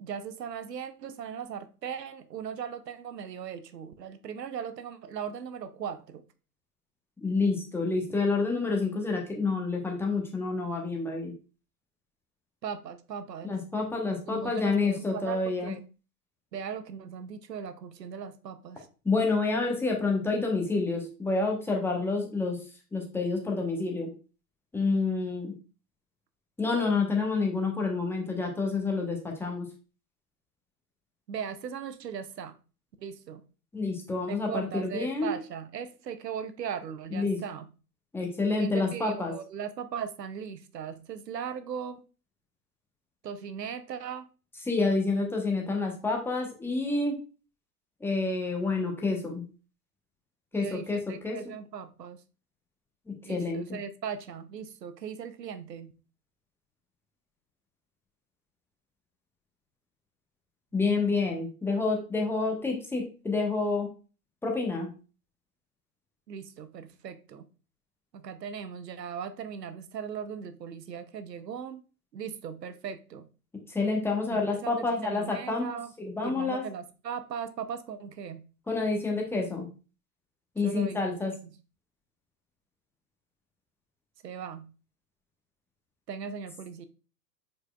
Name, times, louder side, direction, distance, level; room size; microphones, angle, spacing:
voice 1, 0.0-6.2 12.6-13.5 14.3-15.8 16.5-18.9 31.3-32.5 33.0-33.4 34.3-37.7 38.6-42.0 43.2-44.3 50.5-52.2 53.2-56.0 66.3-67.4 68.1-71.8 72.1-73.3 74.3-75.9 76.2-78.5 80.6-81.5 84.2-84.7 86.1-86.9, right 7 dB, 90° right, 0.5 m, -38 dB
voice 2, 7.2-11.3 13.4-15.7 19.0-22.6 22.9-24.1 24.7-25.5 26.6-29.6 33.7-35.3 37.1-37.4 38.1-39.3 44.7-47.2 48.0-49.4 50.5-51.4 53.1-53.6 60.7-63.9 64.4-64.9 73.7-76.6 78.7-79.7 80.6-81.3, left 3 dB, 5° left, 0.8 m, -28 dB
4.6 x 4.5 x 2.3 m
figure-of-eight pair, 100°, 48 cm